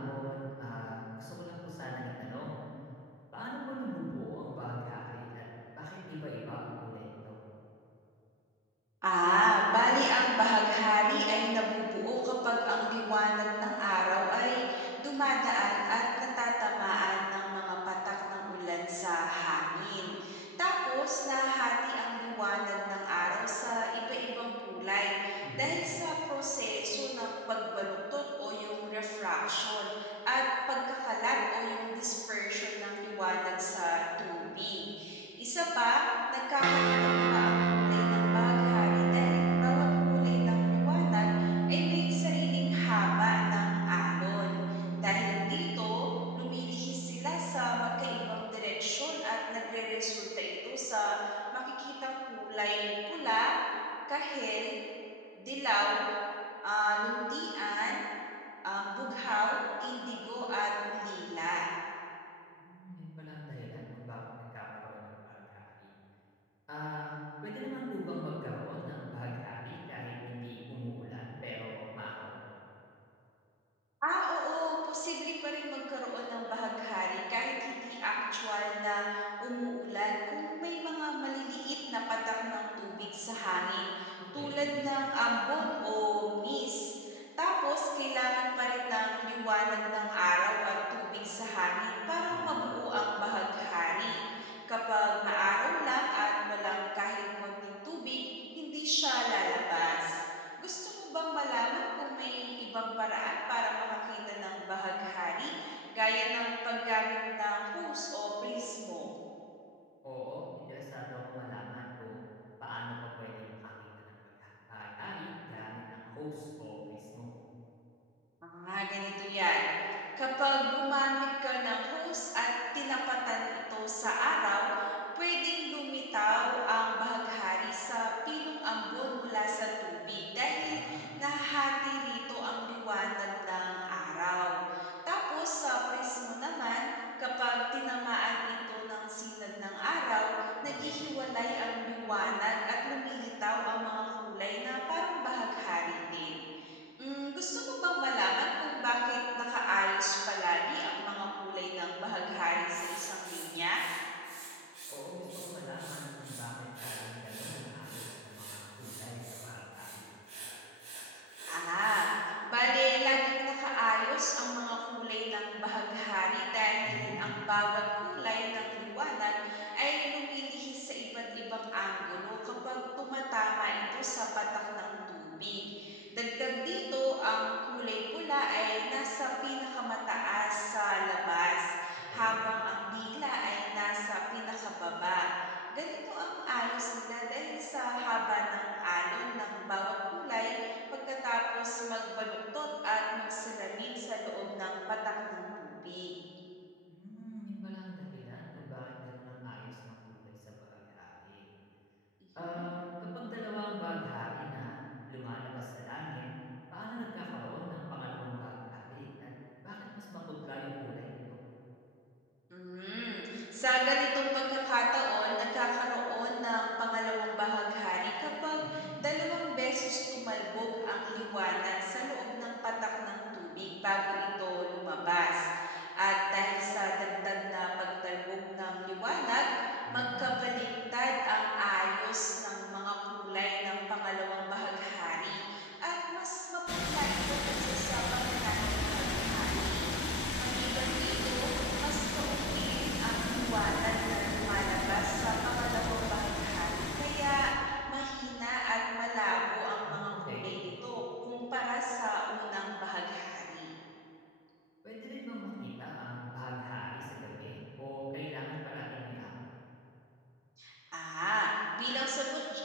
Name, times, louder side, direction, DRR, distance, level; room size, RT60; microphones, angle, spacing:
voice 1, 0.0-2.6 3.3-5.5 5.7-7.4 25.4-25.7 44.8-45.2 62.5-64.2 64.5-65.9 66.7-72.6 84.2-84.5 92.3-92.7 110.0-112.2 112.6-117.3 130.7-131.1 140.8-141.0 154.9-160.0 166.8-167.1 182.1-182.3 196.9-201.4 202.3-204.8 205.1-206.2 206.7-209.3 209.6-211.4 218.6-218.8 229.9-230.3 249.8-250.4 254.8-259.5, equal, 20° left, -7 dB, 3.3 m, -43 dB
voice 2, 9.0-46.1 46.3-53.6 54.1-54.8 55.4-56.1 56.6-58.0 58.6-61.7 74.0-109.1 118.4-136.9 137.2-153.8 161.5-196.2 212.5-253.7 260.6-262.6, equal, 15° right, -4 dB, 1.8 m, -33 dB
sound 1, 36.6-48.4, right 4 dB, 75° right, 0.4 m, -30 dB
Writing, 152.7-155.0 155.2-156.4 156.7-162.1, right 3 dB, 40° right, 2.6 m, -46 dB
sound 2, 236.7-247.5, left 2 dB, 80° left, 1.3 m, -35 dB
9.0 x 8.3 x 8.3 m, 2.7 s
head